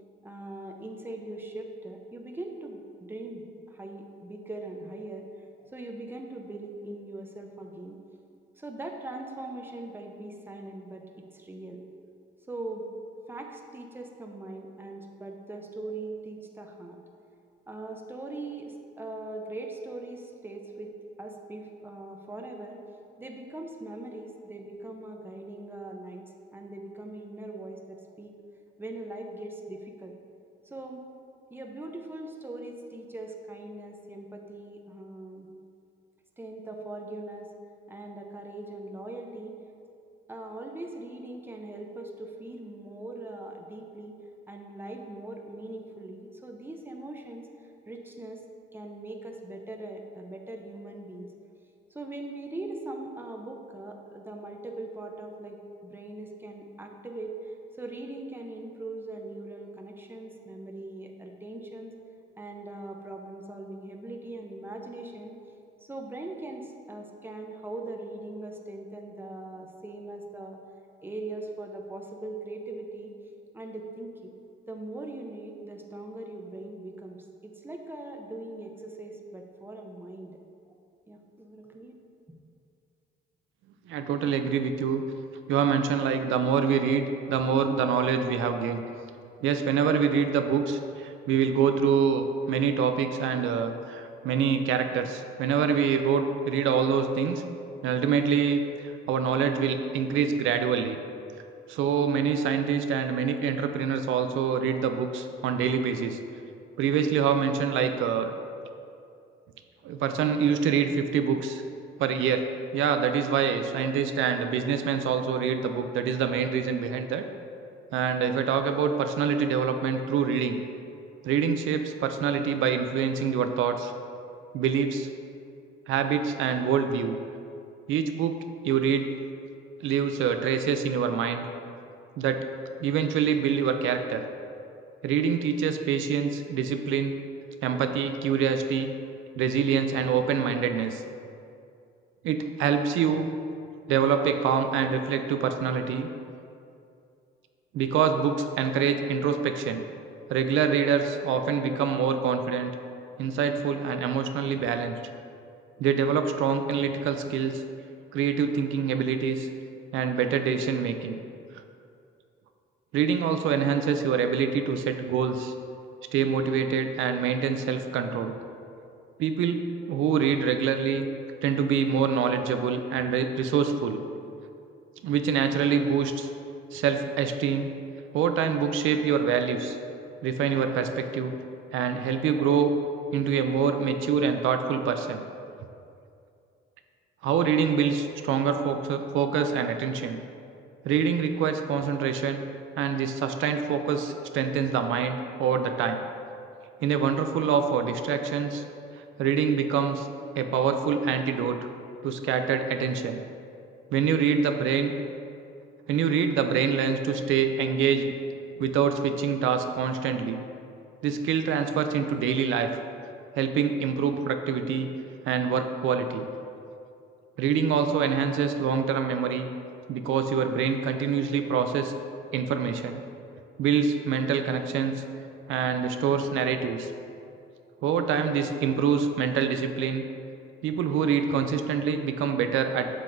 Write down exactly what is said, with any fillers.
uh, inside you shift, you begin to dream high, bigger and higher. So you begin to believe in yourself again. So that transformation might be silent, but it's real. So facts teaches the mind, and but the story teach the heart. Uh, stories, uh, great stories stays with us bef- uh, forever. They becomes memories. They become a guiding uh, lights, and they become an inner voice that speak when life gets difficult. So, a beautiful stories teach us kindness, empathy, um, strength, uh, forgiveness, and uh, courage and loyalty. Uh, always reading can help us to feel more uh, deeply and live more meaningfully. So these emotions, richness, can make us better, uh, uh, better human beings. So when we read some uh, book, uh, the multiple part of like brain is can activate. So reading can improve the neural connections, memory retentions, and uh, problem solving ability and imagination. So brain can uh, scan how the reading is strengthen the same as the areas for the possible creativity and thinking. The more you read, the stronger your brain becomes. It's like uh, doing exercise but for a mind. Yeah, your opinion? I totally agree with you. You have mentioned like the more we read, the more the knowledge we have gained. Yes, whenever we read the books, we will go through many topics and uh, many characters. Whenever we wrote, read all those things, ultimately our knowledge will increase gradually. So many scientists and many entrepreneurs also read the books on daily basis. Previously, I have mentioned like uh, a person used to read fifty books per year. Yeah, that is why scientists and businessmen also read the book. That is the main reason behind that. And if I talk about personality development through reading, reading shapes personality by influencing your thoughts, beliefs, habits, and worldview. Each book you read leaves uh, traces in your mind that eventually build your character. Reading teaches patience, discipline, empathy, curiosity, resilience, and open mindedness. It helps you develop a calm and reflective personality because books encourage introspection. Regular readers often become more confident, insightful, and emotionally balanced. They develop strong analytical skills, creative thinking abilities, and better decision making. Reading also enhances your ability to set goals, stay motivated, and maintain self control. People who read regularly tend to be more knowledgeable and re- resourceful, which naturally boosts self esteem. Over time, books shape your values, refine your perspective, and help you grow into a more mature and thoughtful person. How reading builds stronger focus focus and attention. Reading requires concentration, and this sustained focus strengthens the mind over the time. In a wonderful of uh, distractions, reading becomes a powerful antidote to scattered attention. When you read the brain, when you read the brain learns to stay engaged without switching tasks constantly. This skill transfers into daily life, helping improve productivity and work quality. Reading also enhances long-term memory because your brain continuously processes information, builds mental connections, and stores narratives. Over time, this improves mental discipline. People who read consistently become better at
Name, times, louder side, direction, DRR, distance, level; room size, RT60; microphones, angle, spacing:
voice 1, 0.2-5.3 5.6-8.0 8.6-11.8 12.5-12.8 13.3-17.0 17.7-20.9 21.2-22.8 23.2-28.3 28.8-30.2 30.6-31.0 31.5-35.5 36.4-37.5 37.9-39.5 40.3-44.2 44.5-47.5 47.9-48.4 48.7-51.3 51.9-61.9 62.4-65.3 65.8-70.6 71.0-73.1 73.5-74.3 74.7-80.4 81.1-82.0, right 2 dB, 10° right, 2 dB, 0.6 m, -40 dB
voice 2, 83.9-85.0 85.5-88.8 89.4-97.4 97.8-101.0 101.7-106.2 106.8-108.3 109.8-111.6 112.0-112.4 112.7-117.2 117.9-120.6 121.2-123.9 124.5-125.1 125.9-127.2 127.9-128.4 128.6-129.1 129.8-131.5 132.2-132.4 132.8-134.2 135.0-137.2 137.6-138.9 139.4-141.0 142.2-143.3 143.9-146.1 147.7-149.8 150.3-152.7 153.2-155.0 155.8-157.6 158.1-159.5 159.9-161.2 162.9-165.5 166.1-168.3 169.2-171.1 171.4-174.0 175.0-176.3 176.7-177.7 178.1-179.8 180.2-181.3 181.7-182.7 183.1-185.2 187.2-190.2 190.8-192.4 192.8-196.0 196.8-198.6 199.2-200.1 200.3-201.6 202.0-203.2 203.9-204.9 205.9-208.1 208.6-210.4 211.0-212.7 213.3-214.9 215.2-216.3 217.4-219.5 219.9-221.9 222.3-223.0 223.6-225.0 225.5-226.9 227.8-230.1 230.6-232.9, right 7 dB, 80° right, 7 dB, 0.4 m, -25 dB
7.5 x 5.8 x 2.6 m, 2.5 s
cardioid pair, 90°, 20 cm